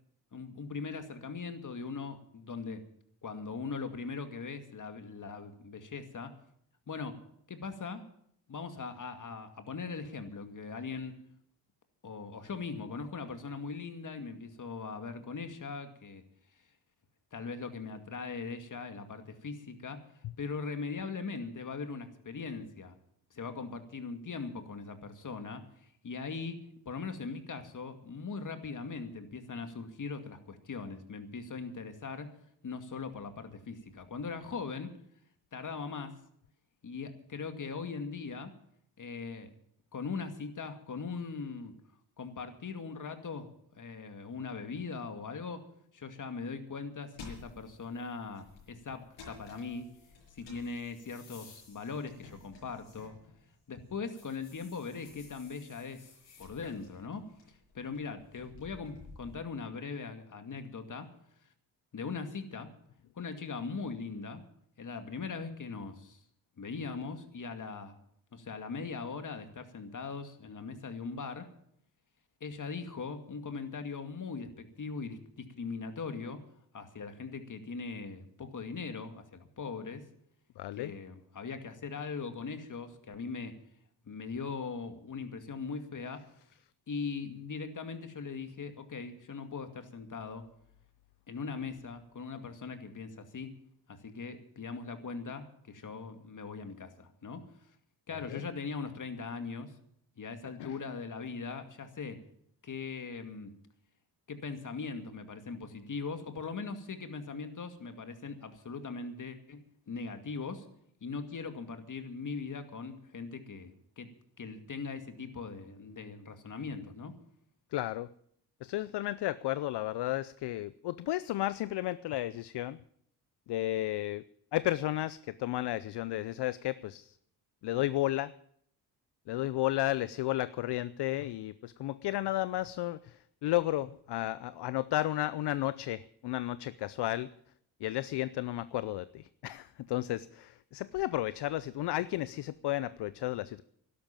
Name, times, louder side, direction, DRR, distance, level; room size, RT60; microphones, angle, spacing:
voice 1, 0.3-2.8 3.2-6.3 6.9-7.2 7.5-8.0 8.5-11.2 12.0-16.2 17.3-20.0 20.4-22.9 23.3-32.3 32.6-34.9 35.5-36.1 36.8-38.5 39.0-39.5 39.9-41.7 42.2-43.5 43.8-45.6 45.9-49.9 50.3-53.2 53.7-56.1 56.4-61.1 61.9-62.7 63.2-64.4 64.8-66.2 66.6-67.9 68.3-71.5 72.4-76.4 76.7-80.0 80.8-83.5 84.1-86.2 86.9-90.4 91.3-93.5 93.9-97.5 98.1-99.7 100.2-102.2 102.6-103.5 104.3-109.6 109.9-110.7 111.0-114.1 114.4-117.2, left 4 dB, 45° left, 8 dB, 2.3 m, -40 dB
sound 1, 47.1-53.6 53.9-59.4, left 4 dB, 85° left, 7.0 m, -54 dB
voice 2, 80.6-80.9 98.1-98.4 100.6-100.7 117.7-118.1 118.6-122.8 123.5-124.2 124.5-127.2 127.6-128.3 129.3-137.3 137.8-143.6, left 15 dB, 70° left, 17 dB, 0.6 m, -33 dB
12.0 x 12.0 x 9.0 m, 0.69 s
cardioid pair, 75°, 43 cm